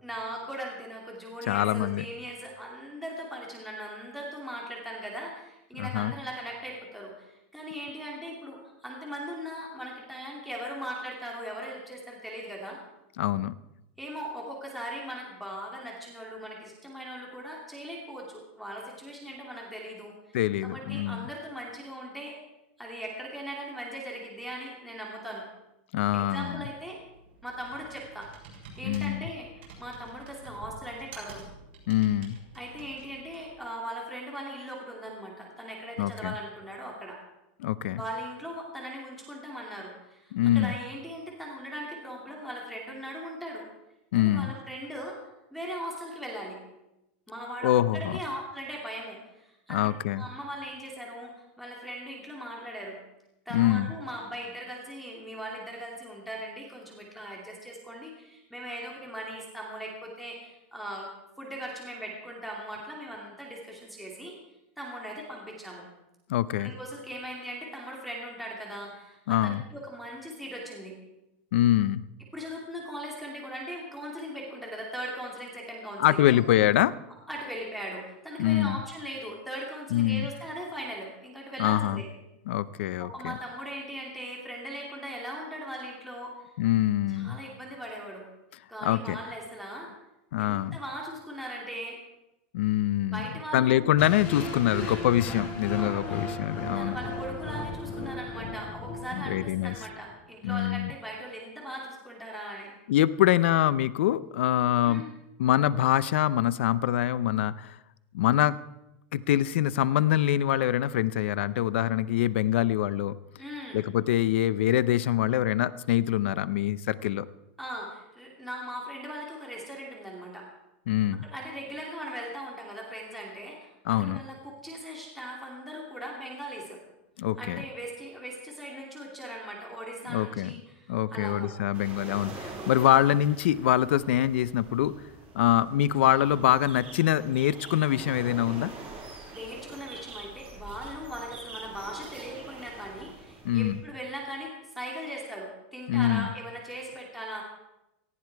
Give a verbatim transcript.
నాకు కూడా అంతే. నాకు చాలా జూనియర్స్, మంది. సీనియర్స్ అందరితో పరిచయం. నన్ను అందరితో మాట్లాడతాను కదా! ఇగ నాకు ఆహా! అందరూ అలా కనెక్ట్ అయిపోతారు. కానీ ఏంటి అంటే ఇప్పుడు అంతమందున్నా మనకి టయానికి ఎవరు మాట్లాడతారు, ఎవరు హెల్ప్ చేస్తారో తెలీదు గదా! అవును. ఏమో ఒక్కొక్కసారి మనకు బాగా నచ్చినోళ్ళు, మనకిష్టమైనోళ్ళు కూడా చేయలేకపోవచ్చు. వాళ్ళ సిట్యుయేషన్ ఏంటో మనకు తెలీదు. తెలీదు. కాబట్టి హ్మ్. అందరితో మంచిగా ఉంటే అది ఎక్కడికైనా గానీ మంచే జరిగిద్ది అని నేను నమ్ముతాను. ఎగ్జాంపుల్ ఆ! అయితే మా తమ్ముడికి చెప్తా. హ్మ్. ఏంటంటే మా తమ్ముడికసలు హాస్టల్ అంటే పడదు. హ్మ్. అయితే ఏంటి అంటే ఆహ్, వాళ్ళ ఫ్రెండ్ వాళ్ళ ఇల్లు ఒకటుందనమాట. తనెక్కడైతే ఓకే. చదవాలనుకున్నాడో అక్కడ. ఓకే. వాళ్ళ ఇంట్లో తనని ఉంచుకుంటామన్నారు. అక్కడ హ్మ్. ఏంటి అంటే తను ఉండడానికి ప్రాబ్లమ్ వాళ్ళ ఫ్రెండ్ ఉన్నాడు, ఉంటాడు. కానీ హ్మ్. వాళ్ళ ఫ్రెండ్ వేరే హాస్టల్‌కి వెళ్ళాలి. మా ఓహోహో! వాడొక్కడికే హాస్టల్ అంటే భయము. ఆ! అందుకే ఓకే. మా అమ్మ వాళ్ళేం చేశారు, వాళ్ళ ఫ్రెండ్ ఇంట్లో మాట్లాడారు. తను హ్మ్. అను మా అబ్బాయి ఇద్దరు కలిసి మీ వాళ్ళిద్దరు కలిసి ఉంటారండి. కొంచెం ఇట్లా అడ్జస్ట్ చేసుకోండి. మేము ఏదో ఒకటి మనీ ఇస్తాము. లేకపోతే ఆహ్, ఫుడ్ ఖర్చు మేము పెట్టుకుంటాము. అట్లా మేమంతా డిస్కషన్స్ చేసి తమ్ముడినైతే పంపించాము. ఓకే. ఇంకొసరికేమైంది అంటే తమ్ముడు ఫ్రెండ్ ఉంటాడు కదా! ఆ! అతనికి ఒక మంచి సీటొచ్చింది. హ్మ్. ఇప్పుడు చదువుతున్న కాలేజ్ కంటే కూడా అంటే కౌన్సెలింగ్ పెట్టుకుంటారు కదా! థర్డ్ కౌన్సెలింగ్, సెకండ్ అటు కౌన్సెలింగ్. వెళ్ళిపోయాడా? అటు వెళ్ళిపోయాడు. తనకి వేరే హ్మ్. ఆప్షన్ లేదు. థర్డ్ కౌన్సెలింగ్ హ్మ్. ఏదొస్తే అదే ఫైనల్. ఇంక అటు ఆహా! వెళ్ళాల్సిందే. ఓకే. పాపం ఓకే. మా తమ్ముడేంటి అంటే ఫ్రెండ్ లేకుండా ఎలా ఉంటాడు వాళ్ళింట్లో. హ్మ్. చాలా ఇబ్బంది పడేవాడు. కానీ ఓకే. వాళ్ళసలా ఆ! ఎంత బా చూసుకున్నారంటే హ్మ్. బయట తను వాళ్ళు లేకుండానే చూసుకున్నారు. గొప్ప విషయం. నిజంగా గొప్ప అవును. విషయం అది. తను అవును. వాళ్ళ కొడుకులాగే చూసుకున్నారనమాట. ఒక్కొక్కసారి వెరీ నైస్. అనిపిస్తదనమాట. ఇంట్లో హ్మ్. వాళ్ళకంటే బయటోళ్ళు ఎంత బా చూసుకుంటారా అని. ఎప్పుడైనా మీకు ఆహ్, హ్మ్. మన భాష, మన సాంప్రదాయం, మన మనకి తెలిసిన సంబంధం లేని వాళ్ళు ఎవరైనా ఫ్రెండ్స్ అయ్యారా? అంటే ఉదాహరణకి ఏ బెంగాలీ వాళ్ళో, హ్మ్. లేకపోతే ఏ వేరే దేశం వాళ్ళు ఎవరైనా స్నేహితులున్నారా మీ సర్కిల్‌లో? ఆ! ర్ నా మా ఫ్రెండ్ వాళ్ళకి ఒక రెస్టారెంట్ ఉందనమాట. హ్మ్. అక్కడ అంటే రెగ్యులర్‌గా మనం వెళ్తా ఉంటాం గదా! ఫ్రెండ్స్ అంటే. అక్కడ అవును. వాళ్ళ కుక్ చేసే స్టాఫ్ అందరూ కూడా బెంగాలీస్. ఓకే. అంటే వెస్ట్ వెస్ట్ సైడ్ నుంచి వచ్చారనమాట. ఒడిస్సా ఓకే. నుంచి ఓకే. అలాగా. ఒడిస్సా, బెంగాలీ అవును. మరి వాళ్ళ నుంచి వాళ్ళతో స్నేహం చేసినప్పుడు ఆహ్, మీకు వాళ్ళలో బాగా నచ్చిన, నేర్చుకున్న విషయం ఏదైనా ఉందా? నేర్చుకున్న విషయమైతే వాళ్ళు వాళ్ళకసలు మన భాష తెలియకపోయినా కానీ, హ్మ్. ఎప్పుడు వెళ్ళినా కానీ సైగలు జేస్తారు. తింటారా? హ్మ్. ఏమన్నా చేసి పెట్టాలా?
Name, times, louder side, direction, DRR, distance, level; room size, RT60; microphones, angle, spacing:
voice 1, 0.0-12.8 14.0-22.4 22.8-25.5 26.1-27.0 27.4-28.3 28.8-29.5 29.8-31.4 32.5-37.2 38.0-43.6 44.1-45.2 45.5-46.6 47.3-49.9 50.1-51.3 51.6-53.0 53.5-61.1 61.4-64.3 64.8-65.8 66.6-71.0 72.3-76.4 77.3-82.1 83.0-86.5 87.1-88.2 88.7-89.9 90.4-92.0 93.1-93.9 94.6-95.0 95.8-96.2 96.5-102.7 104.8-105.1 113.4-113.8 117.6-120.5 121.2-126.8 127.2-131.5 139.3-147.4, equal, ahead, -2 dB, 2.6 m, -39 dB
voice 2, 1.5-2.1 5.8-6.1 13.2-13.5 20.3-21.3 25.9-26.7 28.8-29.3 31.9-32.4 36.0-36.3 37.6-38.0 40.3-40.7 44.1-44.5 47.6-48.2 49.7-50.2 53.5-53.9 66.3-66.7 69.3-69.6 71.5-72.0 76.0-76.9 78.4-78.8 79.9-80.3 81.6-82.0 82.5-83.4 86.6-87.4 88.8-89.2 90.3-90.8 92.5-93.2 93.5-97.0 99.1-99.7 100.4-100.9 102.9-105.0 105.4-107.8 108.1-108.6 109.1-113.2 113.7-117.3 120.9-121.3 123.9-124.2 127.2-127.6 130.0-130.5 130.9-135.0 135.3-138.7 143.4-143.8 145.9-146.3, left 13 dB, 85° left, 17 dB, 0.6 m, -24 dB
Computer keyboard, 26.6-33.6, right 3 dB, 85° right, 7.1 m, -49 dB
sound 1, 94.0-100.0, left 3 dB, 30° left, 4.3 m, -36 dB
sound 2, 131.7-143.8, right 2 dB, 20° right, 4.8 m, -45 dB
18.5 x 14.5 x 4.7 m, 0.93 s
supercardioid pair, 165°, 6 cm